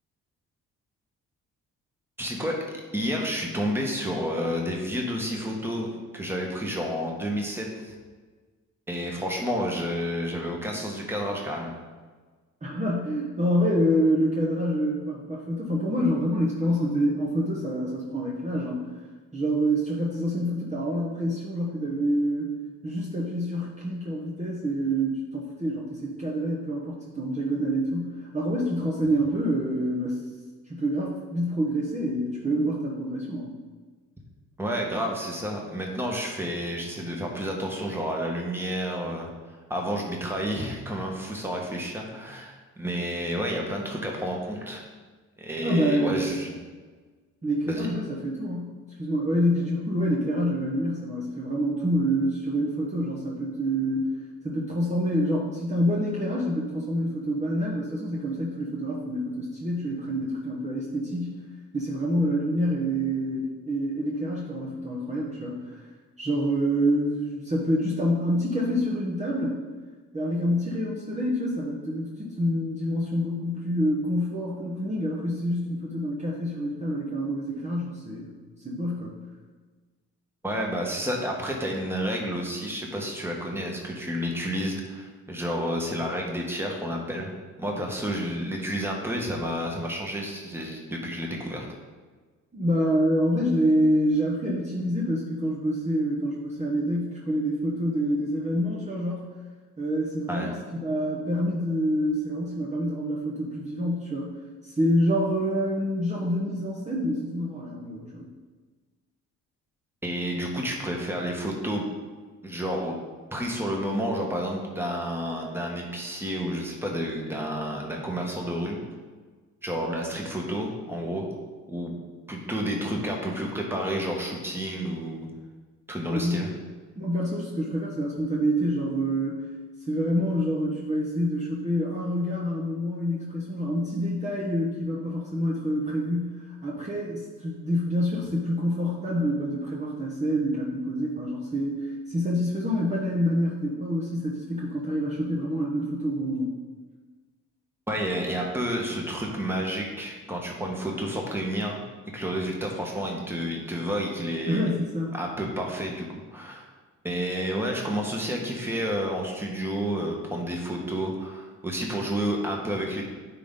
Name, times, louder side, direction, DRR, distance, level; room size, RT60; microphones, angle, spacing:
voice 1, 2.2-2.6 2.9-7.9 8.9-11.7 34.6-44.8 45.4-46.5 47.7-47.9 80.4-87.3 87.6-91.6 100.3-100.5 110.0-111.8 112.4-112.9 113.3-118.8 119.6-121.3 121.7-121.9 122.3-125.3 125.9-126.5 147.9-151.8 152.1-154.7 155.1-156.6 157.0-163.0, equal, 10° right, 0 dB, 1.4 m, -30 dB
voice 2, 12.6-18.9 19.3-22.5 22.8-30.2 30.7-33.5 45.6-46.3 47.4-54.2 54.4-61.4 61.7-65.8 66.2-69.6 70.1-78.3 78.6-79.1 92.5-99.2 99.8-100.6 100.8-104.3 104.6-108.3 126.1-126.4 127.0-129.5 129.9-146.5 154.5-155.1, equal, 25° right, -4 dB, 1.1 m, -27 dB
9.6 x 3.8 x 3.8 m, 1.4 s
cardioid pair, 90°, 30 cm